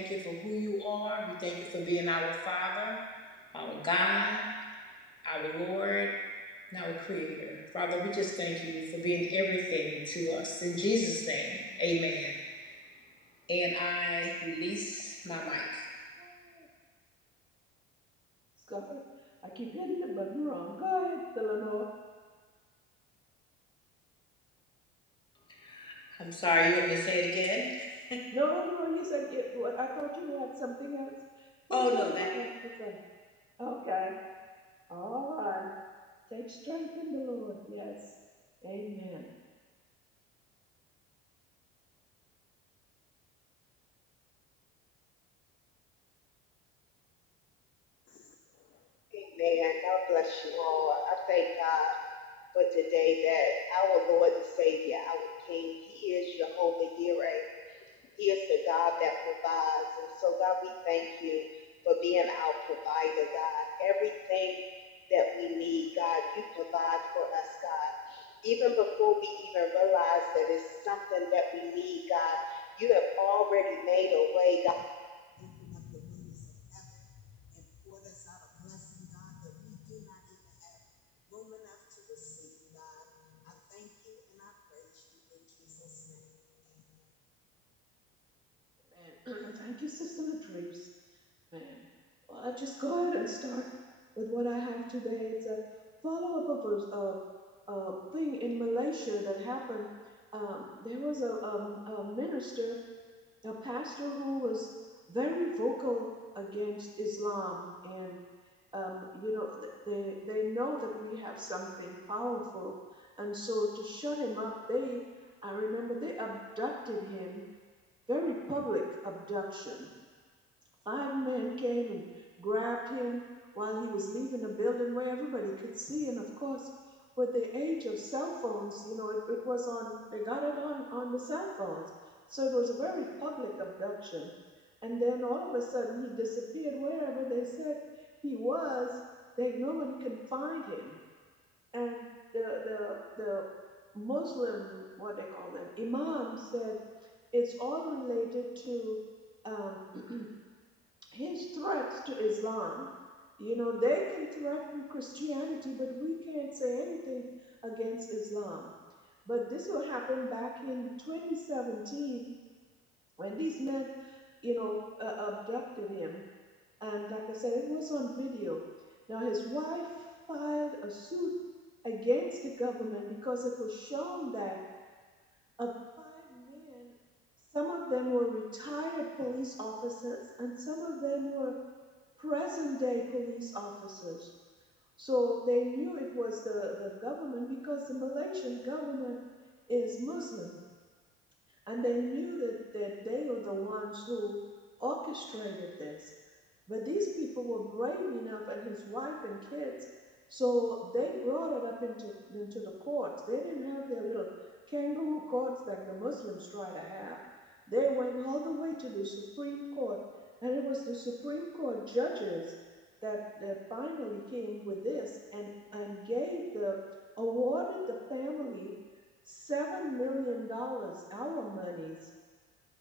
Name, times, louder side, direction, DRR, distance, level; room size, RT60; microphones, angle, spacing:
voice 1, 0.0-3.0 3.5-4.5 5.2-6.1 6.7-12.3 13.5-15.9 25.5-28.2 31.7-32.3, left 1 dB, 15° left, 0 dB, 1.6 m, -32 dB
voice 2, 16.2-16.6 18.7-19.0 19.4-21.8 28.3-31.1 31.7-32.5 32.8-33.0 33.6-34.2 34.9-35.7 36.3-38.0 38.6-39.3 88.9-90.9 91.5-91.8 92.3-93.6 94.2-95.6 96.0-97.2 97.7-99.9 100.3-102.8 103.4-104.7 105.1-106.1 106.3-108.2 108.7-112.7 113.2-115.0 115.4-117.4 118.1-119.9 120.8-122.0 122.4-123.2 123.5-126.6 127.2-131.8 132.3-134.3 134.8-137.8 138.2-138.9 139.4-141.0 141.7-143.4 143.9-146.8 147.3-149.0 149.4-150.3 151.1-152.9 153.4-157.2 157.6-158.7 159.3-162.3 163.2-163.9 164.4-166.2 166.8-168.6 169.1-169.9 170.3-171.3 171.8-174.6 175.6-176.9 177.5-181.5 182.2-184.3 185.0-189.2 189.7-190.6 191.7-194.4 194.8-196.0 196.7-199.7 200.3-204.3 204.7-207.2 207.7-210.0 210.4-212.5 213.0-216.8 217.2-218.7 219.3-222.0, equal, 15° right, -1 dB, 1.4 m, -35 dB
voice 3, 49.1-52.0 52.5-57.5 58.2-61.5 61.8-64.6 65.1-74.7 75.4-76.4 76.7-76.8 77.9-78.4 78.6-78.8 79.1-80.2 80.6-80.7 81.3-81.8 82.2-83.0 83.7-85.0 85.8-86.2, left 8 dB, 40° left, 5 dB, 0.4 m, -30 dB
8.6 x 5.1 x 3.9 m, 1.5 s
figure-of-eight pair, 60°, 30 cm